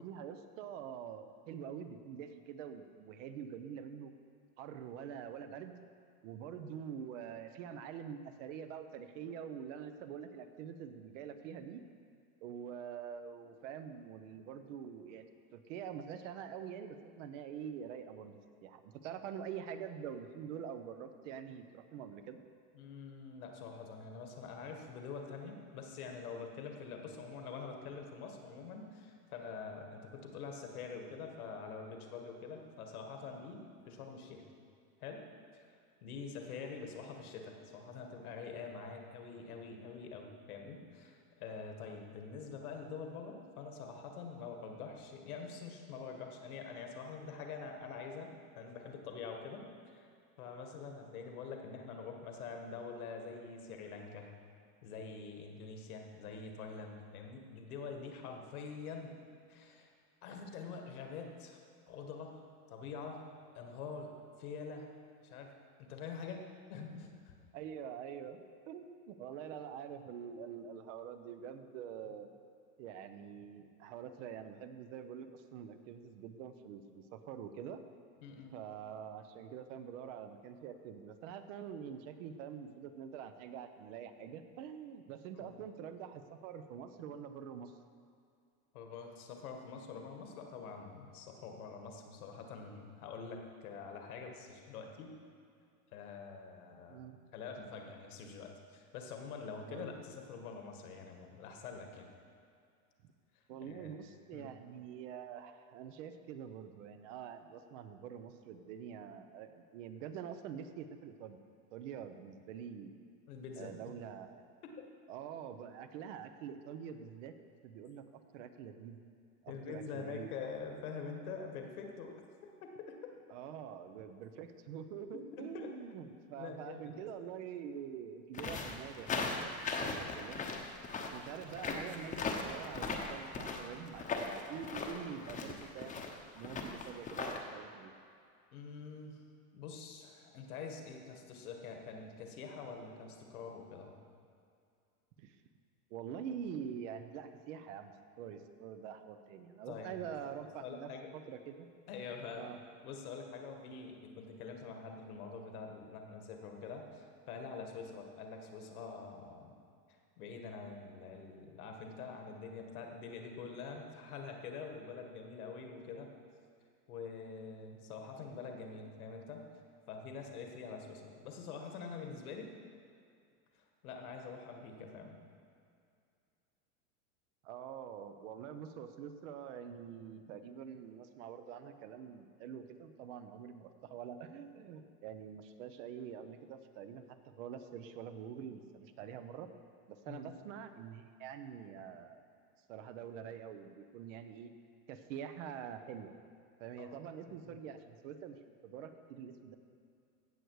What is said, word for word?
فيها يا اسطى حلو قوي، بيكون دافي كده و- وهادي وجميل، لا منه حر ولا ولا برد. وبرده فيها معالم اثريه بقى وتاريخيه، واللي انا لسه بقول لك الاكتيفيتيز اللي جاي لك فيها دي. و- وفاهم، واللي برضو يعني تركيا ما سمعتش عنها قوي يعني، بس اسمع ان هي ايه رايقه برضو في السياحه. انت تعرف عنهم اي حاجه الدولتين دول، او جربت يعني تروحهم قبل كده؟ مم، لا صراحة يعني مثلا أنا عارف بدول تانية، بس يعني لو بتكلم في ال- بص عموما لو أنا بتكلم في مصر عموما، فأنا أنت كنت بتقول على السفاري وكده، فعلى البيتش باجي وكده، فصراحة دي في شرم الشيخ. حلو. دي سفاري بس صراحة في الشتاء صراحة هتبقى رايقة معاك أوي أوي أوي أوي، فاهمني؟ آه طيب بالنسبة بقى لدول بره، فأنا صراحة ما برجحش، يعني بص مش ما برجحش، أنا أنا صراحة دي حاجة أنا أنا عايزها لأن بحب الطبيعة وكده. فمثلا هتلاقيني بقول لك ان احنا نروح مثلا دولة زي سريلانكا، زي اندونيسيا، زي تايلاند، فاهمني؟ الدول دي حرفيا عارف انت اللي هو غابات، خضرة، طبيعة، انهار، فيلة، مش عارف انت فاهم حاجة. ايوه ايوه. والله لا لا، عارف ال ال الحوارات دي بجد. يعني حوارات رايقه، انا بحب زي ما بقول لك اصلا الاكتيفيتيز جدا في ال- في السفر وكده. م-م. فعشان كده فاهم بدور على مكان فيه اكتيفيتي، بس انا حاسس ان أنا يعني شكلي فاهم المفروض اتنازل عن حاجه عشان الاقي حاجه. بس انت اصلا ترجح السفر في مصر ولا بره مصر؟ هو السفر في مصر ولا بره مصر؟ لا طبعا السفر بره مصر بصراحة. هقول لك على حاجة بس مش دلوقتي، آه مم. خليها في مفاجأة يعني بس مش دلوقتي. بس عموما لو كده لا تسافر بره مصر يعني عموما الأحسن لك يعني. والله آه. بص مم. يعني آه، انا شايف كده برضو يعني. اه بسمع ان بره مصر الدنيا آه، يعني بجد انا اصلا نفسي اسافر ايطاليا. ايطاليا بالنسبه لي آه، البيتزا. دوله. اه ب- اكلها، اكل ايطاليا بالذات بيقول لك اكتر اكل لذيذ، اكتر اكل البيتزا هناك نظيف. آه، فاهم انت بيرفكتو. اه بيرفكتو. ف- لا فعشان جامد. كده والله كبيره في دماغي حوار اسافر ايطاليا. بس مش عارف بقى هل الناس دي بتدور على البيتزا وانت هتشاورما؟ يعني ايه ايه اللي يبقى برضو فاهم مودي لايطاليا كده ولا الشاورما دي؟ مم، بص انت عايز ايه كاستس ك- كان كسياحة ولا كاستقرار وكده؟ والله يعني لا، كسياحه يا عم. استقرار استقرار ده حوار تاني، انا بس عايز طيب بص بص ارفه اقول عن لك نفسي حاجة. فتره كده. ايوه اه. فاهم، بص اقول لك حاجة. وفي كنت اتكلمت مع حد في الموضوع بتاع ان احنا نسافر وكده، فقال لي على سويسرا. قال لك سويسرا بعيدا عن ال... ال- عارف انت عن الدنيا بتاع الدنيا دي كلها في حالها كده، وبلد جميل قوي وكده. وصراحة بلد جميلة فاهم انت. ففي ناس قالت لي على سويسرا، بس صراحة انا بالنسبة لي لا انا عايز اروح امريكا فاهم. اه والله بص، هو سويسرا يعني تقريبا نسمع برضو عنها كلام حلو كده. طبعا عمري ما رحتها ولا يعني ما شفتهاش اي قبل كده في تقريبا، حتى في ولا في سيرش ولا في جوجل ما سرشت عليها مره. بس انا مم. بسمع ان هي يعني آه، الصراحه دوله رايقه، وبيكون يعني ايه كسياحه حلوه. فاهم؟ هي اه طبعا اسم سوري عشان سويسرا مش متدارك كتير الاسم ده.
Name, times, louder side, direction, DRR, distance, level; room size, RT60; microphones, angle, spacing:
voice 1, 0.0-4.1 4.6-5.7 6.2-11.8 12.4-15.2 15.5-22.4 67.5-68.4 68.7-72.3 72.8-77.8 78.5-87.7 96.9-97.2 99.7-99.9 103.5-111.4 111.7-112.9 113.6-114.4 115.1-117.3 117.6-119.0 119.4-120.3 123.3-130.4 131.0-136.0 136.3-137.9 145.2-145.4 145.9-151.7 152.4-152.6 177.4-189.5 189.9-192.2 192.7-194.5 194.9-196.1 196.6-199.6, right 8 dB, 55° right, 9 dB, 0.9 m, -46 dB
voice 2, 22.7-34.4 35.0-35.2 36.0-48.3 48.6-50.1 50.4-54.3 54.8-59.1 59.5-59.9 60.2-61.6 61.9-62.4 62.7-63.2 63.6-64.1 64.4-64.9 65.2-65.5 65.8-66.4 66.7-67.3 78.2-78.5 85.3-85.7 88.7-95.1 95.9-97.0 97.3-102.1 103.6-103.9 104.3-104.5 113.3-113.7 114.6-114.9 119.5-122.2 122.6-123.0 125.1-125.7 126.0-126.1 126.4-127.0 138.5-139.2 139.5-144.0 149.7-149.9 150.6-151.1 151.9-152.5 152.8-159.5 160.2-166.1 166.9-169.4 169.9-172.5 173.6-175.2 190.1-190.3 196.8-197.0 197.3-197.6, left 5 dB, 70° left, 3 dB, 1.9 m, -46 dB
sound 1, 128.3-137.4, left 4 dB, 15° left, 1.0 m, -39 dB
16.0 x 6.6 x 4.8 m, 2.4 s
supercardioid pair, 135°, 45 cm